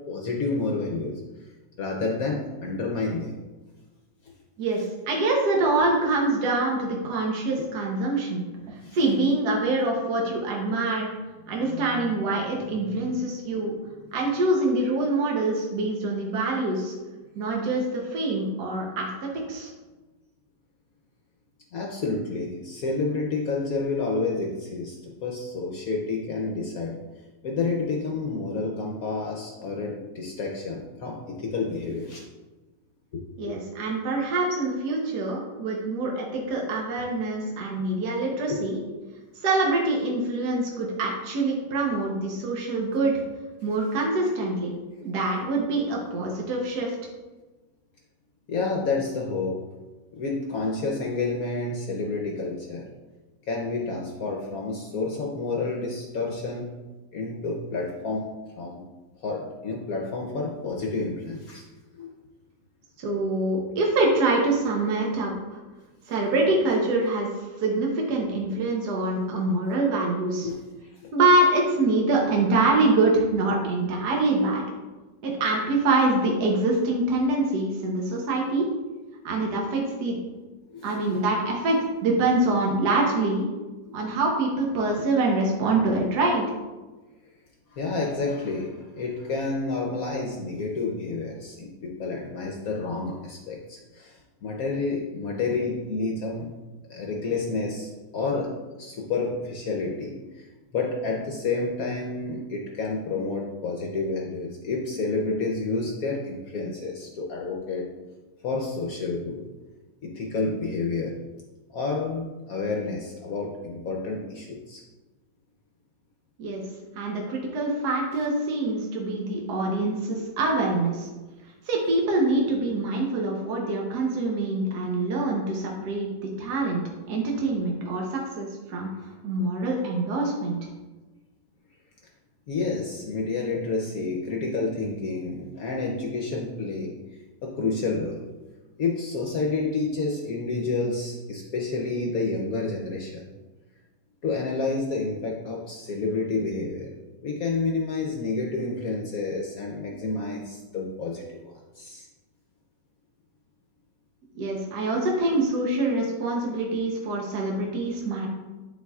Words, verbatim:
positive more values rather than undermine them. Yes, I guess it all comes down to the conscious consumption. See, being aware of what you admire, understanding why it influences you, and choosing the role models based on the values, not just the fame or aesthetics. Absolutely. Celebrity culture will always exist, but society can decide whether it becomes moral compass or a distraction from ethical behavior. Yes, and perhaps in the future, with more ethical awareness and media literacy, celebrity influence could actually promote the social good more consistently. That would be a positive shift. Yeah, that's the hope. With conscious engagement, celebrity culture can be transferred from a source of moral distortion into platform from for you know platform for positive influence. So, if I try to sum it up, celebrity culture has significant influence on our moral values, but it's neither entirely good nor entirely bad. It amplifies the existing tendencies in the society and it affects the I mean that effect depends on largely on how people perceive and respond to it, right? Yeah, exactly. It can normalize negative behaviors if people admire the wrong aspects. Material, materialism, recklessness, or superficiality. But at the same time, it can promote positive values if celebrities use their influences to advocate for social good, ethical behavior, or awareness about important issues. Yes, and the critical factor seems to be the audience's awareness. See, people need to be mindful of what they are consuming and learn to separate the talent, entertainment, or success from moral endorsement. Yes, media literacy, critical thinking, and education play a crucial role. If society teaches individuals, especially the younger generation, to analyze the impact of celebrity behavior, we can minimize negative influences and maximize the positive ones. Yes, I also think social responsibilities for celebrities matter.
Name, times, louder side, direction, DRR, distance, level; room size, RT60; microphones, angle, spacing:
voice 1, 0.1-1.1 1.8-3.4 8.8-9.0 11.7-12.1 12.9-13.2 13.5-13.8 21.7-27.0 27.4-32.2 33.1-33.5 38.5-38.6 48.5-49.6 50.1-52.9 53.5-56.7 57.1-58.8 59.2-61.6 61.9-62.1 70.4-70.6 70.8-71.1 80.7-81.2 83.9-84.0 87.7-96.5 96.9-98.5 98.8-100.5 100.7-107.8 108.4-109.4 110.0-111.1 111.7-114.8 132.5-136.9 137.4-138.2 138.8-143.3 144.2-146.9 147.2-152.1, left 3 dB, 60° left, 0 dB, 1.0 m, -29 dB
voice 2, 4.6-11.1 11.5-13.7 14.1-16.9 17.3-19.1 19.5-19.7 33.4-38.8 39.4-43.2 43.6-44.7 45.0-46.9 63.0-65.3 66.1-67.3 67.6-70.5 71.1-74.6 75.2-78.7 79.2-80.2 80.8-83.5 83.9-86.4 116.4-116.6 116.9-121.1 121.7-126.8 127.1-128.9 129.2-130.6 154.3-158.3, right 2 dB, 65° right, -1 dB, 1.4 m, -25 dB
10.5 x 4.2 x 2.4 m, 1.2 s
omnidirectional pair, 1.9 m